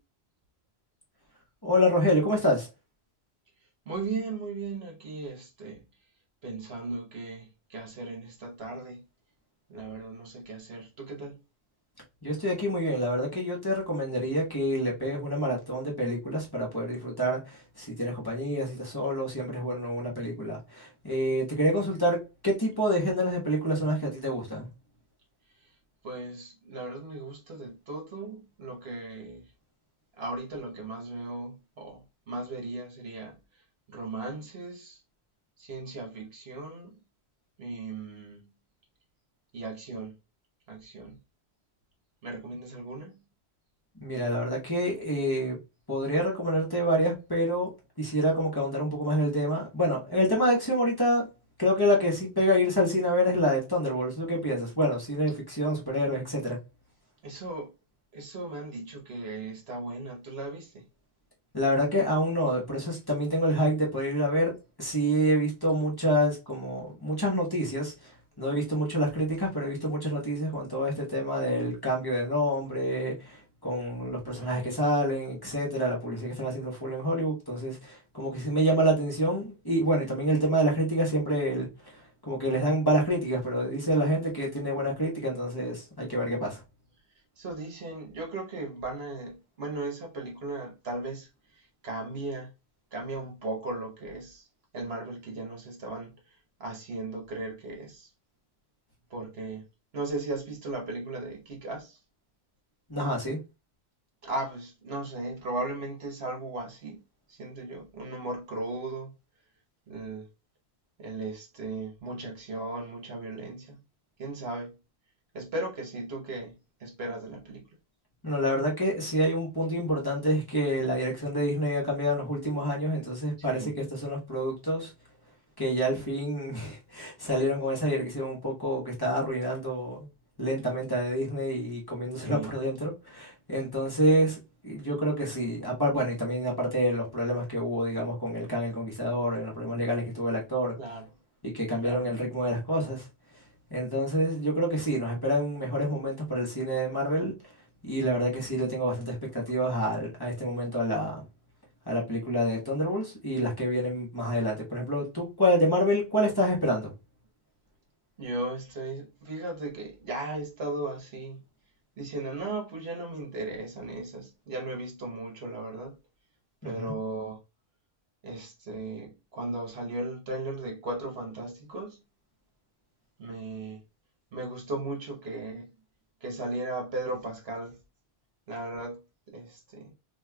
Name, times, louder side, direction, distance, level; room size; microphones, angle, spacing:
voice 1, 1.6-2.7 12.2-24.7 44.0-45.6 45.9-47.7 48.0-51.3 51.6-56.6 61.5-64.5 64.8-68.1 68.4-81.7 82.3-86.6 102.9-103.4 118.2-124.9 125.6-130.1 130.4-134.4 134.6-140.7 141.4-143.0 143.7-147.3 147.8-151.2 151.8-156.9 166.6-166.9, equal, 20° left, 1.2 m, -27 dB
voice 2, 3.9-5.8 6.4-9.0 9.7-11.4 21.7-21.8 26.0-29.5 30.2-33.4 33.9-35.0 35.6-37.0 37.6-38.4 39.5-40.2 40.7-41.2 42.2-43.2 57.2-57.7 58.1-60.8 74.3-74.6 87.4-91.3 91.5-92.5 92.9-94.5 94.7-96.1 96.6-98.1 99.1-99.6 99.9-102.0 104.2-107.0 107.3-109.1 109.9-110.3 111.0-113.8 114.2-114.8 115.3-117.6 123.4-123.7 132.2-132.5 140.8-141.1 141.8-142.1 158.2-161.4 162.0-166.0 166.6-167.4 168.2-172.0 173.2-173.8 174.3-175.7 176.2-177.8 178.5-179.9, right 2 dB, 70° right, 1.3 m, -37 dB
4.2 x 2.8 x 2.2 m
omnidirectional pair, 1.1 m